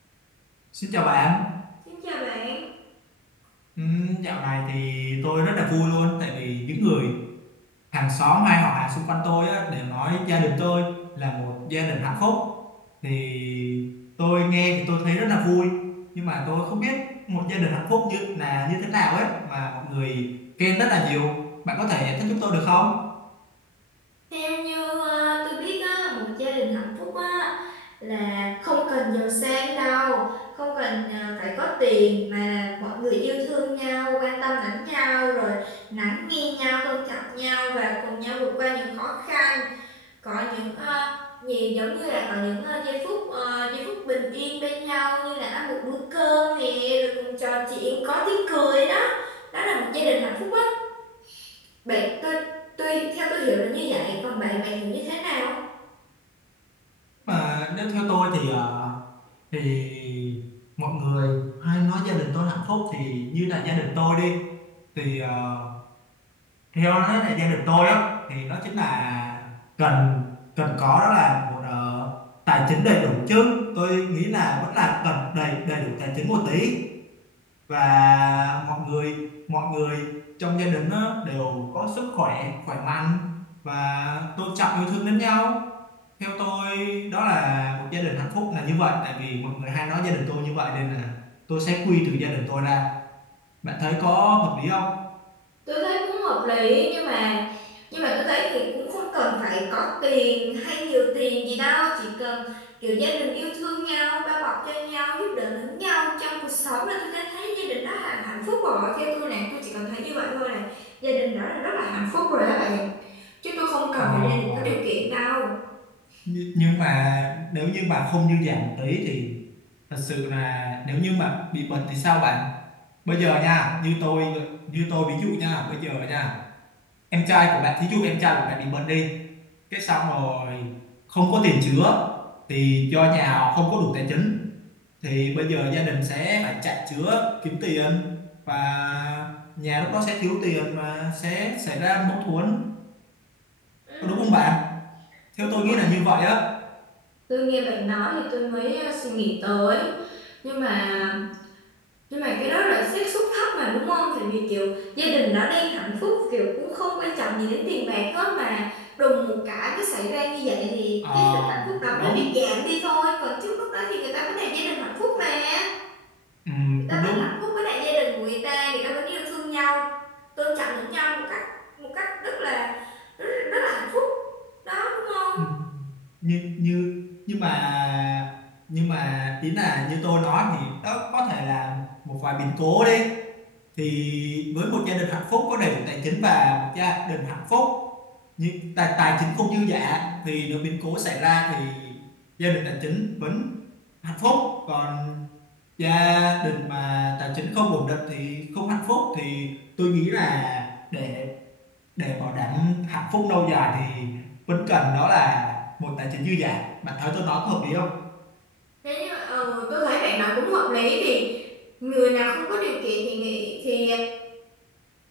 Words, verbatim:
Xin chào bạn. Xin chào bạn. Ừm, dạo này thì tôi rất là vui luôn tại vì những người hàng xóm hay họ hàng xung quanh tôi á, đều nói gia đình tôi là một gia đình hạnh phúc. Thì tôi nghe thì tôi thấy rất là vui, nhưng mà tôi không biết một gia đình hạnh phúc như là như thế nào ấy mà mọi người khen rất là nhiều. Bạn có thể giải thích giúp tôi được không? Theo như ờ, tôi biết á, một gia đình hạnh phúc á là không cần giàu sang đâu, không cần ờ, phải có tiền, mà là mọi người yêu thương nhau, quan tâm lẫn nhau, rồi lắng nghe nhau, tôn trọng nhau và cùng nhau vượt qua những khó khăn. Có những ờ, gì giống như là có những ờ, giây phút ờ, giây phút bình yên bên nhau, như là ăn một bữa cơm nè, rồi cùng trò chuyện có tiếng cười đó. Đó là một gia đình hạnh phúc á. Bạn tôi tôi theo tôi hiểu là như vậy, còn bạn bạn hiểu như thế nào? Mà nếu theo tôi thì ờ, thì mọi người hay nói gia đình tôi hạnh phúc thì như là gia đình tôi đi, thì ờ, theo nó là gia đình tôi á thì nó chính là cần cần có đó là một ờ, tài chính đầy đủ, chứ tôi nghĩ là vẫn là cần đầy đầy đủ tài chính một tí. Và mọi người mọi người trong gia đình á, đều có sức khỏe khỏe mạnh và tôn trọng yêu thương lẫn nhau. Theo tôi đó là một gia đình hạnh phúc là như vậy, tại vì mọi người hay nói gia đình tôi như vậy nên là tôi sẽ quy từ gia đình tôi ra. Bạn thấy có hợp lý không? Tôi thấy cũng hợp lý, nhưng mà nhưng mà tôi thấy thì cũng không cần phải có tiền hay nhiều tiền gì đâu, chỉ cần kiểu gia đình yêu thương nhau, bao bọc cho nhau, giúp đỡ lẫn nhau trong cuộc sống là tôi thấy thấy gia đình đó là hạnh phúc rồi. Theo tôi này, tôi chỉ cần thấy như vậy thôi này, gia đình đó là rất là hạnh phúc rồi đó bạn, chứ tôi không cần phải gia đình có điều Ờ, kiện đâu. nhưng nhưng mà nếu như mà không dư dả một tí thì thật sự là nếu như mà bị bệnh thì sao bạn? Bây giờ nha, như tôi như tôi ví dụ nha, bây giờ nha, em trai của bạn, thí dụ em trai của bạn bị bệnh đi, cái xong rồi không có tiền chữa thì do nhà họ không có đủ tài chính, thì bây giờ gia đình sẽ phải chạy chữa kiếm tiền, và nhà lúc đó sẽ thiếu tiền và sẽ xảy ra mâu thuẫn, có đúng không bạn? Theo tôi nghĩ là như vậy á. Tôi nghe bạn nói thì tôi mới ờ, suy nghĩ tới, nhưng mà nhưng mà cái đó là xác suất thấp mà, đúng không? Tại vì kiểu gia đình nó đang hạnh phúc, kiểu cũng không quan trọng gì đến tiền bạc hết, mà đùng một cái mới xảy ra như vậy thì cái sự hạnh phúc Ờ, đó mới bị đúng. giảm đi thôi. Còn trước lúc đó thì người ta vẫn là gia đình hạnh phúc mà, người Ừm, ta cũng vẫn hạnh đúng. phúc với lại gia đình của người ta, người ta vẫn yêu thương nhau, tôn trọng lẫn nhau một cách một cách rất là rất, rất là hạnh phúc đó, đúng không? Ừm, như như nhưng mà nhưng mà ý là như tôi nói thì đó có thể là một vài biến cố đi, thì với một gia đình hạnh phúc có đầy đủ tài chính và một gia đình hạnh phúc nhưng tài tài chính không dư dả thì nếu biến cố xảy ra thì gia đình tài chính vẫn hạnh phúc, còn gia đình mà tài chính không ổn định thì không hạnh phúc. Thì tôi nghĩ là để để bảo đảm hạnh phúc lâu dài thì vẫn cần đó là một tài chính dư dả. Bạn thấy tôi nói có hợp lý không? Nếu như ờ, tôi thấy bạn nói cũng hợp lý, thì người nào không có điều kiện thì nghĩ thì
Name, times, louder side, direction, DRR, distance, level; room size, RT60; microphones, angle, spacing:
voice 1, 0.7-1.5 3.8-7.2 7.9-12.5 13.0-13.9 14.2-15.8 16.1-20.3 20.6-23.0 57.3-59.0 59.5-60.4 60.8-64.4 65.0-65.7 66.7-69.5 69.8-70.3 70.6-72.1 72.5-76.8 77.7-79.2 79.5-80.1 80.4-83.3 83.6-85.6 86.2-91.2 91.5-93.0 93.6-94.9 114.0-114.7 116.3-119.4 119.9-122.5 123.1-126.4 127.1-129.1 129.7-130.7 131.1-132.1 132.5-134.4 135.0-138.0 138.5-142.7 144.0-144.7 145.4-146.5 161.0-162.3 166.5-167.2 175.4-177.0 177.3-178.3 178.7-183.1 183.8-187.8 188.4-192.0 192.4-193.5 194.0-195.2 195.8-201.3 202.0-207.9, left 2 dB, 45° left, 2 dB, 0.5 m, -23 dB
voice 2, 1.9-2.6 24.3-41.1 41.4-50.7 51.2-51.5 51.9-52.4 52.8-55.6 95.7-115.6 116.1-116.2 143.9-144.3 145.4-145.9 147.3-151.3 152.1-165.7 166.9-169.9 170.4-171.4 171.8-174.2 174.6-175.4 208.8-211.5 211.8-213.9, equal, 15° right, -9 dB, 0.8 m, -25 dB
3.1 x 2.7 x 4.3 m, 0.99 s
head